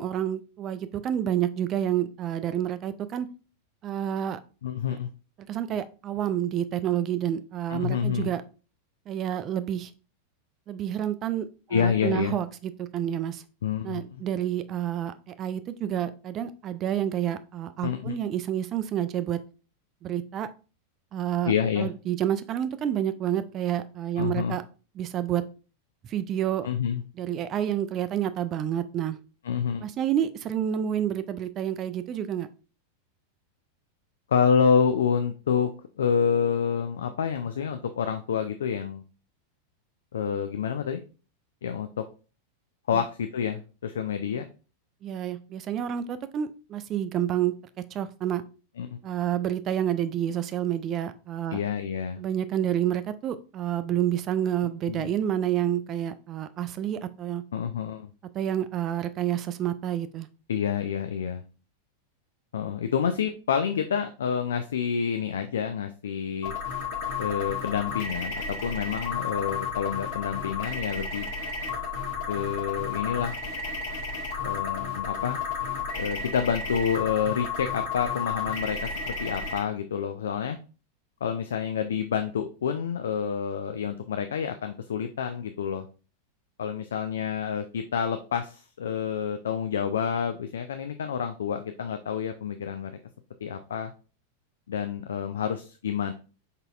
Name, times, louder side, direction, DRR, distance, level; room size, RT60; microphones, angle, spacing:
voice 1, 0.0-3.3 3.8-4.4 5.5-8.4 9.1-9.9 10.7-13.4 13.8-19.4 20.0-20.5 21.1-24.6 25.0-25.4 26.1-26.7 27.2-29.2 29.8-32.5 42.9-43.0 45.0-47.5 47.9-48.4 49.0-51.6 52.2-57.4 58.3-60.3, right 10 dB, 30° right, 13 dB, 0.4 m, -29 dB
voice 2, 4.6-5.1 7.7-8.3 11.7-12.4 13.6-14.0 17.8-18.2 21.5-21.9 24.2-24.6 26.6-27.0 29.4-29.8 34.3-35.7 36.0-39.0 40.1-41.0 41.6-42.0 42.9-44.5 48.8-48.9 51.5-52.2 54.9-55.1 57.5-58.1 60.5-61.4 62.5-66.5 67.2-71.3 72.3-73.4 74.4-75.4 76.0-80.6 81.2-85.9 86.6-92.9 93.4-93.9 94.7-96.1, left 7 dB, 65° left, 8 dB, 0.4 m, -28 dB
sound 1, 66.4-79.6, left 5 dB, 50° left, 1.2 m, -32 dB
5.4 x 4.0 x 2.4 m, 0.36 s
figure-of-eight pair, 90°, 0 cm